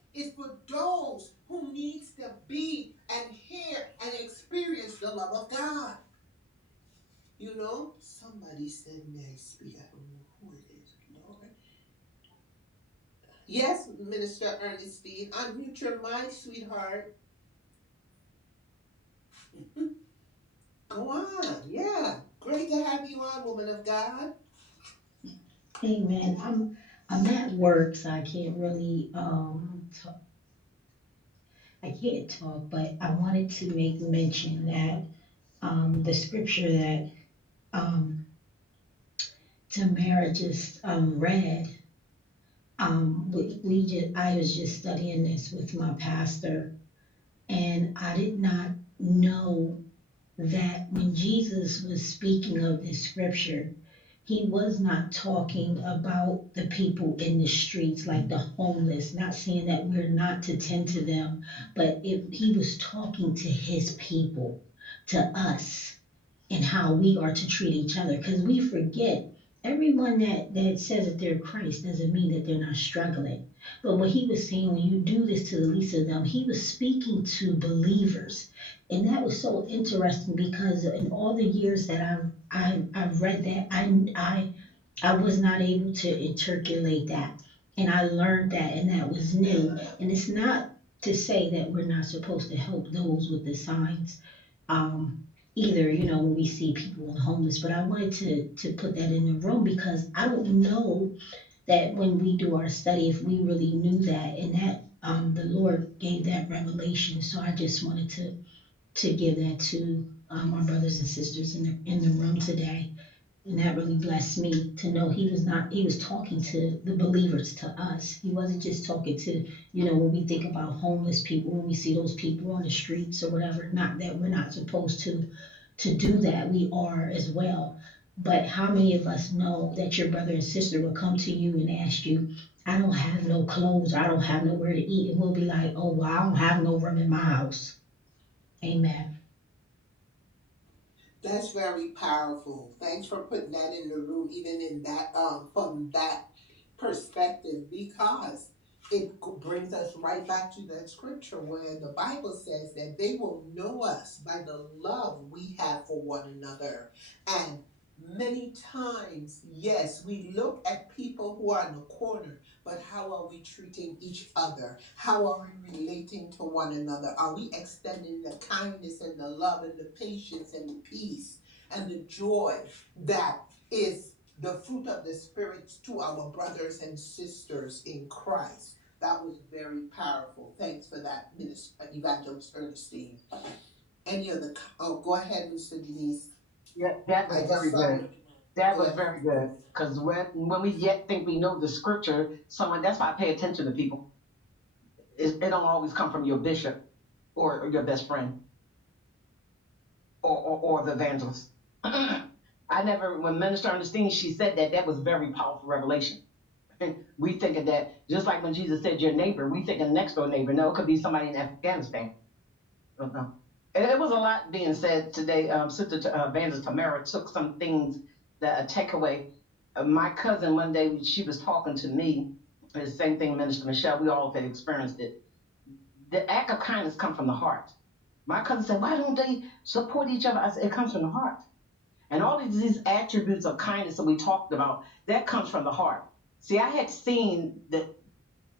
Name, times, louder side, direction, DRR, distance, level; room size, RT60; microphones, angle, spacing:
voice 1, 0.1-6.0 7.4-10.8 11.2-11.3 13.5-17.0 19.3-19.9 20.9-24.3 141.0-146.2 146.8-148.4 148.8-157.6 158.0-173.3 173.7-174.0 174.4-178.7 179.0-183.7 184.1-186.2 187.3-188.1 188.7-188.9, equal, 30° left, -2 dB, 1.0 m, -34 dB
voice 2, 25.8-26.6 27.1-29.8 31.8-35.0 35.6-37.0 37.7-38.1 39.7-41.7 42.8-46.6 47.5-48.7 49.0-49.7 50.4-53.7 54.3-64.5 64.8-65.9 66.5-69.2 69.6-84.4 85.0-87.3 87.8-90.6 91.0-94.3 94.7-95.1 95.6-101.4 101.7-104.7 105.0-108.3 108.9-110.0 110.3-112.8 113.4-125.5 125.8-127.9 128.2-137.7 138.6-139.1, equal, 10° left, -6 dB, 0.8 m, -27 dB
voice 3, 186.7-188.0 188.6-189.5 189.7-192.2 192.5-193.9 195.2-196.7 197.4-198.3 200.2-201.4 201.8-202.2 202.7-206.1 206.8-206.9 207.2-207.8 208.1-212.1 213.0-213.3 213.7-217.9 218.4-219.2 219.7-222.2 222.7-225.1 226.0-227.6 228.3-231.3 232.1-234.7 235.1-236.0 236.4-238.1, left 2 dB, 65° left, -2 dB, 0.7 m, -27 dB
2.6 x 2.0 x 2.6 m, 0.36 s
head